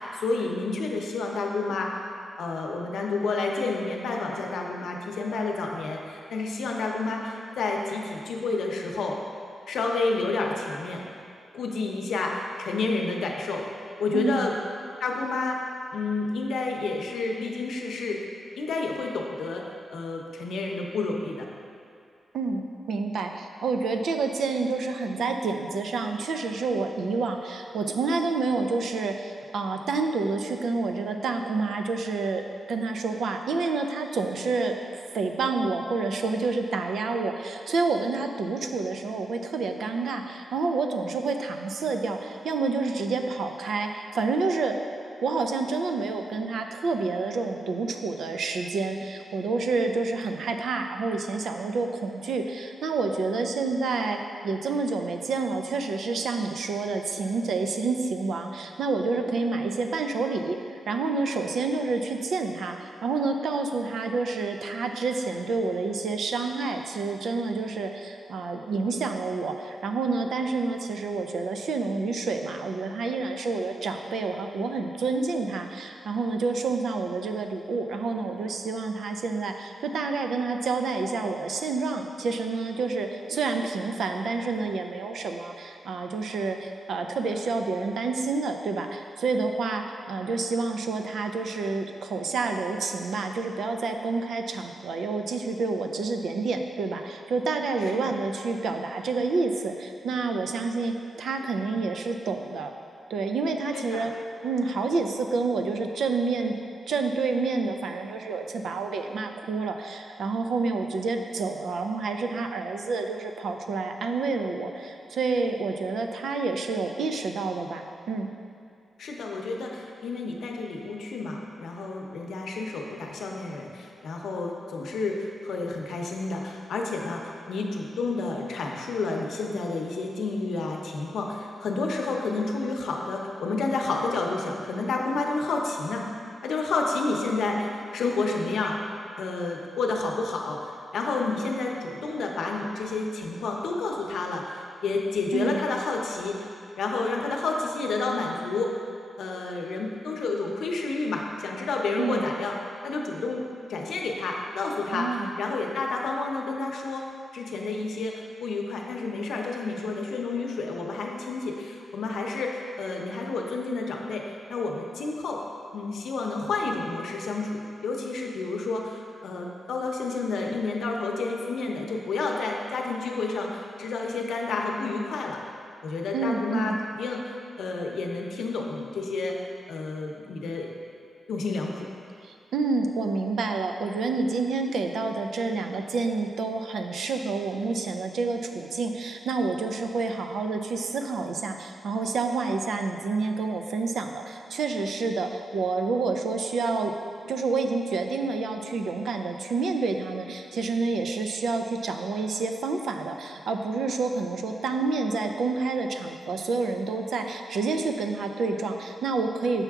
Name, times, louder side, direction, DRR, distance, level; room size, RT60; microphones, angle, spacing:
voice 1, 0.1-1.9 2.4-9.2 9.7-11.1 11.5-13.7 14.0-14.5 15.0-15.6 15.9-18.2 18.6-19.6 19.9-21.5 97.8-98.0 103.7-104.1 119.0-136.1 136.4-138.8 139.2-146.5 146.8-148.7 149.2-152.6 152.8-155.1 155.4-157.1 157.3-165.4 165.7-175.4 175.8-179.3 179.7-180.7 181.3-181.9, left 3 dB, 80° left, 1 dB, 0.7 m, -30 dB
voice 2, 14.1-14.5 22.3-44.8 45.2-60.6 60.9-102.7 103.1-104.1 104.4-106.5 106.9-118.3 145.3-145.6 152.0-152.2 154.9-155.3 176.1-176.8 182.2-196.9 197.3-209.6, right 4 dB, 70° right, 5 dB, 0.4 m, -28 dB
6.9 x 5.7 x 3.5 m, 2.4 s
wide cardioid pair, 175°, 0 cm